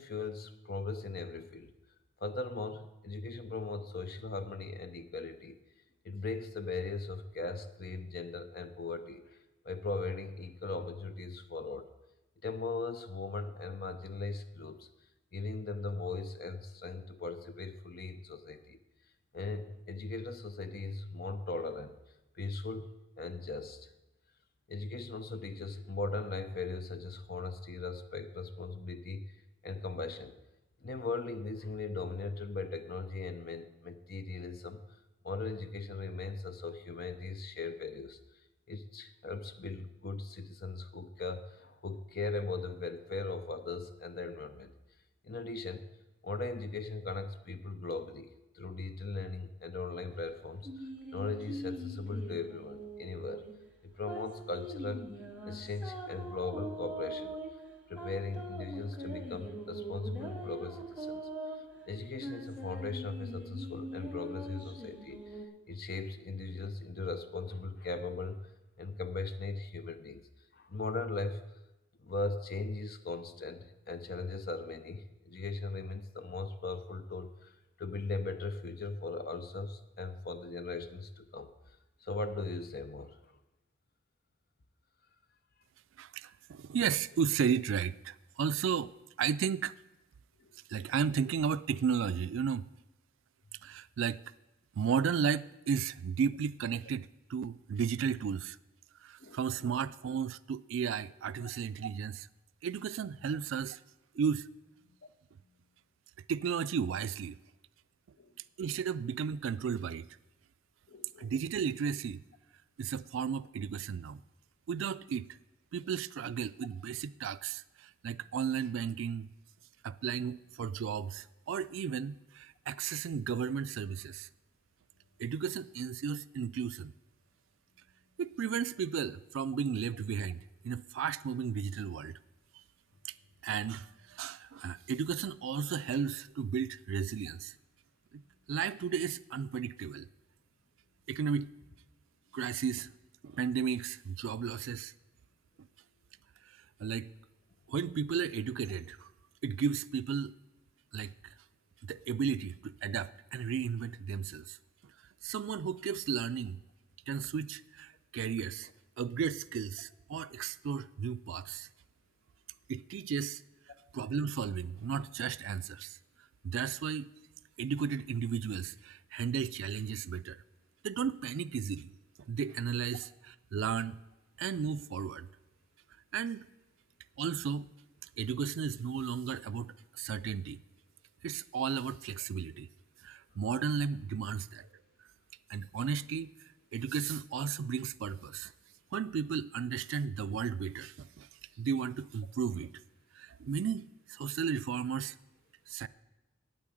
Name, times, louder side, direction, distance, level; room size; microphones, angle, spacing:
voice 1, 0.0-1.7 2.2-5.6 6.0-9.4 9.6-11.9 12.4-14.9 15.3-18.8 19.3-22.0 22.3-22.9 23.2-23.9 24.7-29.3 29.6-30.4 30.8-34.8 35.2-38.2 38.7-44.7 45.2-45.9 46.2-48.3 48.5-53.5 54.0-55.1 55.4-57.4 57.9-61.3 61.9-68.4 68.8-70.2 70.5-71.4 72.0-81.5 82.0-83.2 90.4-90.9 99.2-99.7 101.4-101.5 104.9-105.0 108.2-108.3 110.9-111.3, left 3 dB, 50° left, 0.7 m, -39 dB
sound 1, 50.6-65.5, right 1 dB, 5° right, 1.4 m, -43 dB
voice 2, 86.0-88.9 89.2-89.8 90.7-92.6 93.6-94.2 94.8-98.6 99.0-102.3 102.6-103.8 104.2-104.5 106.3-107.4 108.6-110.1 111.2-112.2 112.8-114.2 114.7-115.3 115.7-119.3 119.8-124.3 125.2-126.9 128.2-132.2 133.0-133.1 133.4-137.6 138.1-138.2 138.5-140.1 141.1-141.5 142.3-142.9 143.2-144.9 146.8-147.1 147.7-149.1 149.4-150.3 150.9-151.3 151.8-154.6 155.2-156.6 157.1-158.7 159.0-161.7 162.7-163.4 163.9-166.0 166.4-167.1 167.6-170.4 170.8-171.9 172.3-174.0 174.4-175.3 176.1-176.5 177.2-177.7 178.2-180.6 181.2-182.7 183.0-184.7 185.5-186.3 186.7-188.5 188.9-191.3 191.6-192.7 193.1-195.2 195.7-195.9, right 7 dB, 75° right, 0.3 m, -34 dB
9.1 x 8.6 x 7.4 m
head